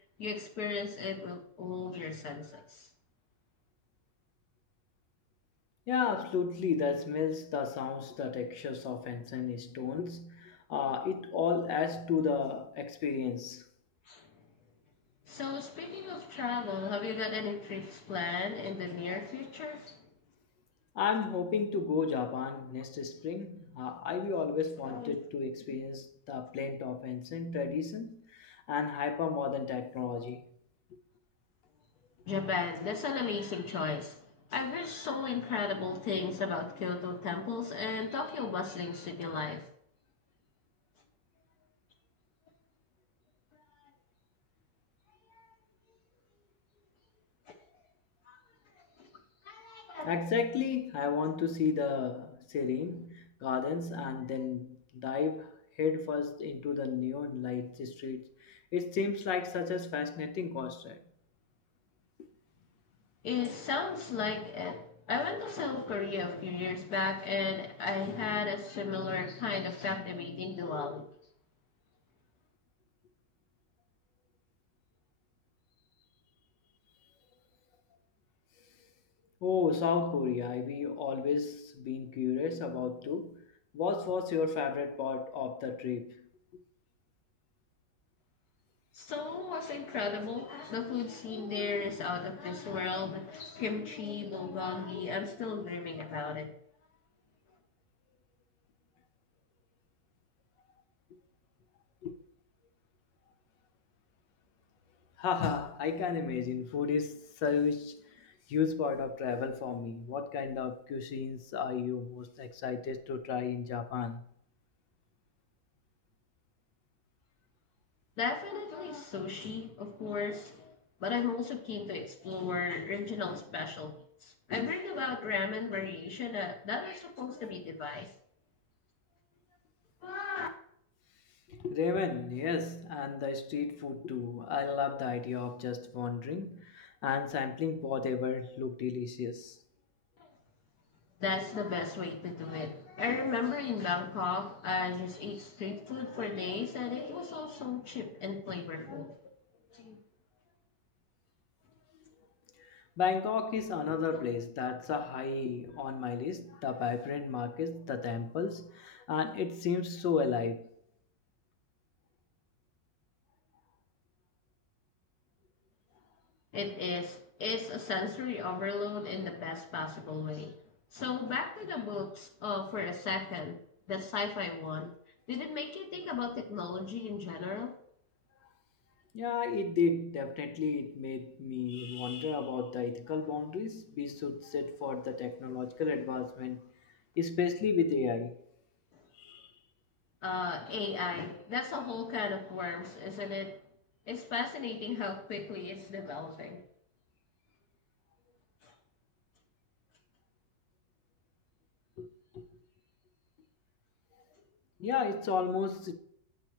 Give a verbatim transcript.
You experience it with all your senses. Yeah, absolutely. The smells, the sounds, the textures of ancient stones, uh, it all adds to the experience. So, speaking of travel, have you got any trips planned in the near future? I'm hoping to go Japan next spring. Uh, I've always wanted to experience the blend of ancient traditions and hyper modern technology. Japan, that's an amazing choice. I've heard so incredible things about Kyoto temples and Tokyo bustling city life. Exactly, I want to see the serene gardens and then dive headfirst into the neon light streets. It seems like such a fascinating contrast. It sounds like it. I went to South Korea a few years back and I had a similar kind of captivating duality. Oh, South Korea, I've always been curious about too. What was your favorite part of the trip? Seoul was incredible. The food scene there is out of this world. Kimchi, bulgogi, I'm still dreaming about it. Haha, I can imagine. Food is such huge part of travel for me. What kind of cuisines are you most excited to try in Japan? Definitely sushi, of course, but I'm also keen to explore regional specialties. I've heard about ramen variation that, that are supposed to be divine. Raven, yes, and the street food too. I love the idea of just wandering and sampling whatever look delicious. That's the best way to do it. I remember in Bangkok, I just ate street food for days and it was all so cheap and flavorful. Bangkok is another place that's a high on my list. The vibrant markets, the temples, and it seems so alive. It is. It's a sensory overload in the best possible way. So back to the books uh, for a second, the sci-fi one. Did it make you think about technology in general? Yeah, it did. Definitely, it made me wonder about the ethical boundaries we should set for the technological advancement, especially with A I. Uh, A I. That's a whole can of worms, isn't it? It's fascinating how quickly it's developing. Yeah, it's almost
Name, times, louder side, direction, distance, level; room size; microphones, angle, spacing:
voice 1, 0.2-2.9 14.1-14.3 15.3-20.1 24.8-25.2 32.3-39.7 45.3-45.5 47.5-47.6 48.3-48.4 48.8-49.1 49.4-50.2 63.2-71.1 88.9-96.5 118.2-120.7 121.0-128.1 130.0-130.5 140.2-140.3 141.2-149.3 149.7-150.0 154.1-154.2 166.5-170.6 170.9-173.6 173.9-174.9 175.3-177.8 188.9-189.0 190.2-193.6 194.1-196.6 198.6-198.7, left 5 dB, 65° left, 1.2 m, -36 dB
voice 2, 5.9-13.6 20.9-30.4 50.0-55.5 55.8-61.0 79.4-83.4 83.7-86.3 102.0-102.1 105.2-114.2 131.5-139.6 152.7-160.7 179.1-186.6 187.2-188.3 189.2-189.5 202.0-202.1 202.3-202.4 204.8-205.9, left 6 dB, 85° left, 1.5 m, -33 dB
9.7 x 6.6 x 3.0 m
omnidirectional pair, 1.9 m